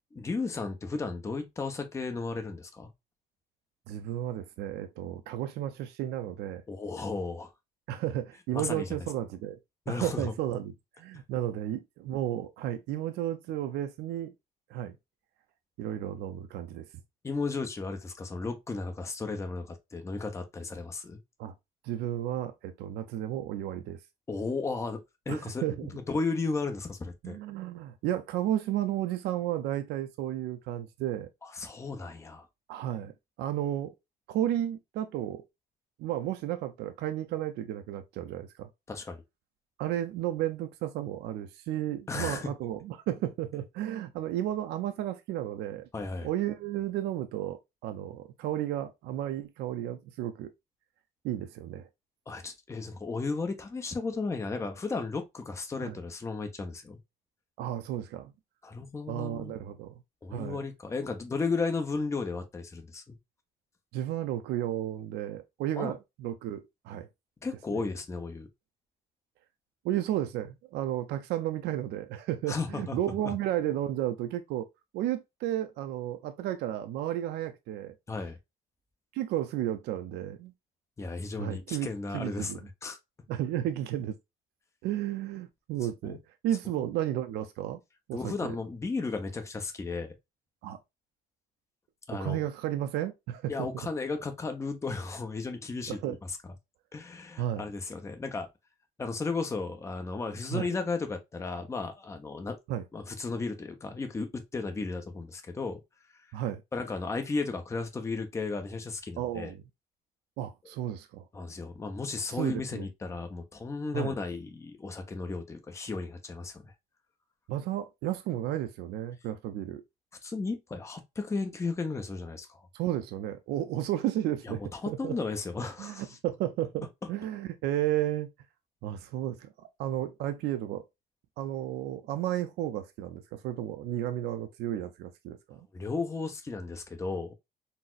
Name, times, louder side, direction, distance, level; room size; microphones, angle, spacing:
voice 1, 0.1-2.9 6.7-7.5 8.5-9.1 9.9-10.3 17.2-21.2 24.3-27.4 31.4-32.5 38.9-39.2 42.1-42.5 45.9-46.3 52.3-57.0 58.6-59.6 60.2-63.2 65.8-65.9 67.4-68.5 72.5-73.0 78.1-78.4 81.0-83.0 86.0-86.2 86.6-86.8 88.1-90.1 92.1-92.4 93.5-96.2 96.4-96.5 96.9-98.5 99.0-102.6 102.9-105.8 106.7-109.5 111.3-116.7 120.2-122.7 124.4-126.2 135.7-137.3, left 4 dB, 15° left, 0.6 m, -34 dB
voice 2, 3.9-6.6 7.9-9.6 9.9-14.3 14.7-15.0 15.8-16.9 21.4-21.5 21.8-24.0 25.3-25.9 27.2-31.3 32.7-33.1 33.4-33.9 34.3-35.4 36.0-38.7 39.8-45.9 46.2-50.5 51.2-51.9 55.8-56.0 57.6-58.3 59.1-59.9 60.3-60.6 63.9-67.1 67.7-67.9 69.8-74.7 74.9-77.9 79.1-80.5 81.4-81.9 82.1-82.7 83.3-84.2 84.8-86.2 86.4-87.8 88.1-88.6 90.6-90.8 92.1-93.5 95.9-96.2 97.4-97.6 100.5-100.7 102.7-102.8 106.3-106.6 109.2-109.6 110.4-111.3 112.3-112.9 113.9-114.1 117.5-119.8 122.7-124.6 124.9-125.2 125.8-128.3 128.8-130.8 131.4-135.7, right 12 dB, 80° right, 0.4 m, -33 dB
4.0 x 2.0 x 2.3 m
cardioid pair, 110°, 17 cm